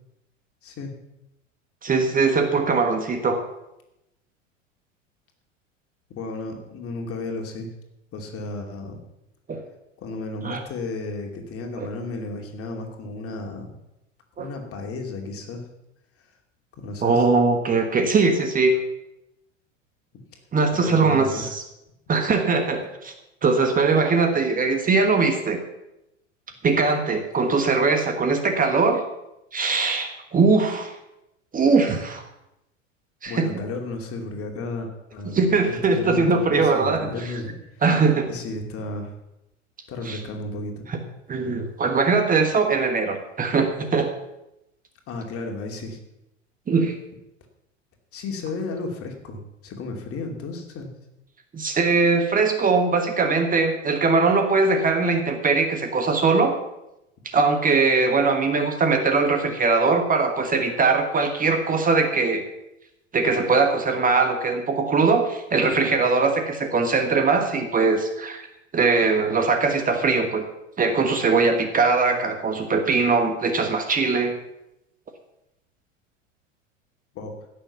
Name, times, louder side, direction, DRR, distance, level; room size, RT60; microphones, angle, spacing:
voice 1, 0.6-0.9 6.1-7.7 8.1-9.0 10.0-13.7 14.4-15.6 16.7-17.3 20.7-21.5 33.3-35.4 35.9-37.5 38.3-39.1 39.9-40.9 45.1-46.0 48.1-50.9 77.1-77.3, left 2 dB, 35° left, 3 dB, 2.7 m, -33 dB
voice 2, 1.8-3.4 9.5-9.6 10.4-10.6 11.8-11.9 14.4-14.5 17.0-18.8 20.5-21.6 22.1-23.1 23.4-25.6 26.6-29.0 29.5-30.9 31.5-32.2 33.2-33.5 35.3-37.3 37.8-38.3 40.0-40.2 40.9-41.0 41.3-44.1 46.7-47.0 51.5-56.5 57.2-62.4 63.1-68.5 68.7-70.4 70.8-74.4, right 4 dB, 20° right, 5 dB, 1.5 m, -21 dB
16.0 x 6.7 x 7.1 m, 0.89 s
figure-of-eight pair, 85°, 38 cm